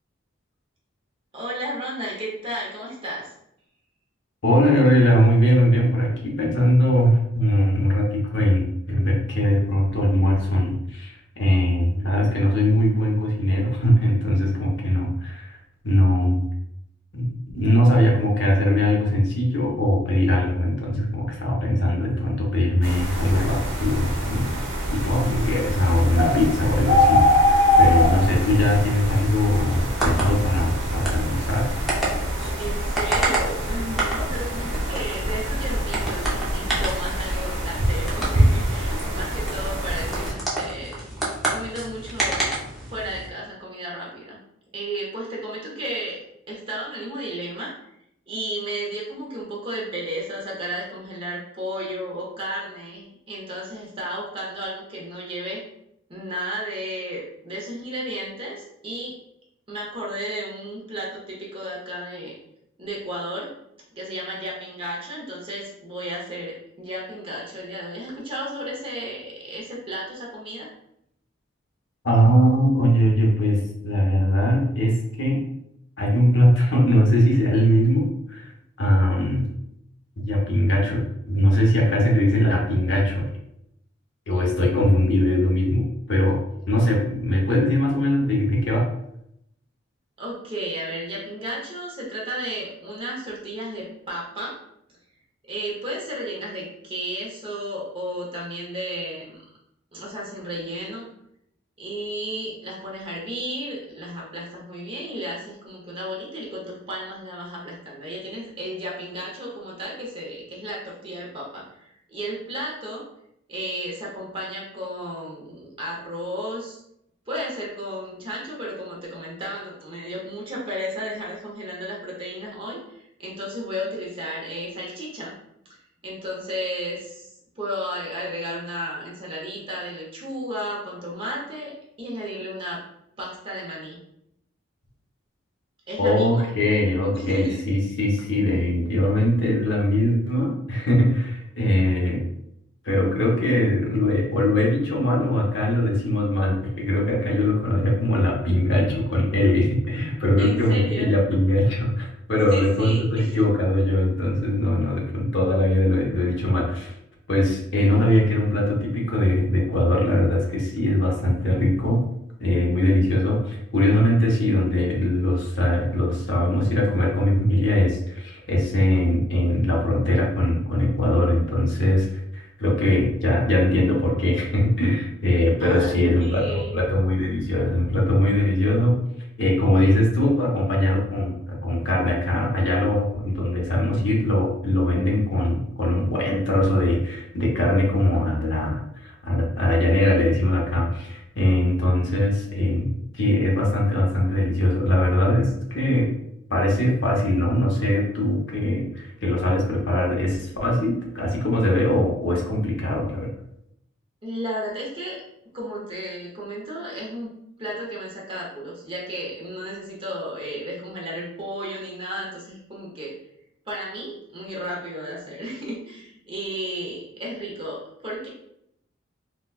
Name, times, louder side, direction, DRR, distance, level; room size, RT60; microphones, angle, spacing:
voice 1, 1.3-3.3 32.6-41.1 41.5-42.5 42.9-44.4 44.7-46.2 46.5-47.7 48.3-55.6 56.1-59.1 59.7-62.3 62.8-63.5 64.0-70.7 90.2-94.5 95.5-99.4 99.9-101.1 101.8-113.0 113.5-116.8 117.3-125.3 126.0-131.7 132.0-132.8 133.2-134.0 135.9-136.4 137.1-137.6 150.4-151.1 152.5-153.4 175.6-176.8 204.2-205.2 205.5-207.3 207.6-213.1 213.7-218.3, equal, 30° right, -4 dB, 0.8 m, -33 dB
voice 2, 4.4-15.6 15.8-16.4 17.1-17.3 17.5-24.5 24.9-31.7 72.0-75.4 76.0-78.5 78.8-79.5 80.2-83.2 84.3-85.8 86.1-86.4 86.7-88.8 136.0-142.2 142.8-156.9 157.3-162.0 162.4-179.0 179.4-181.3 181.6-196.1 196.5-203.3, left 1 dB, 70° left, -1 dB, 0.8 m, -21 dB
sound 1, 22.8-40.3, left 1 dB, 85° right, 0.8 m, -23 dB
sound 2, 29.7-43.3, right 2 dB, ahead, 0.6 m, -30 dB
4.0 x 2.2 x 2.3 m, 0.77 s
head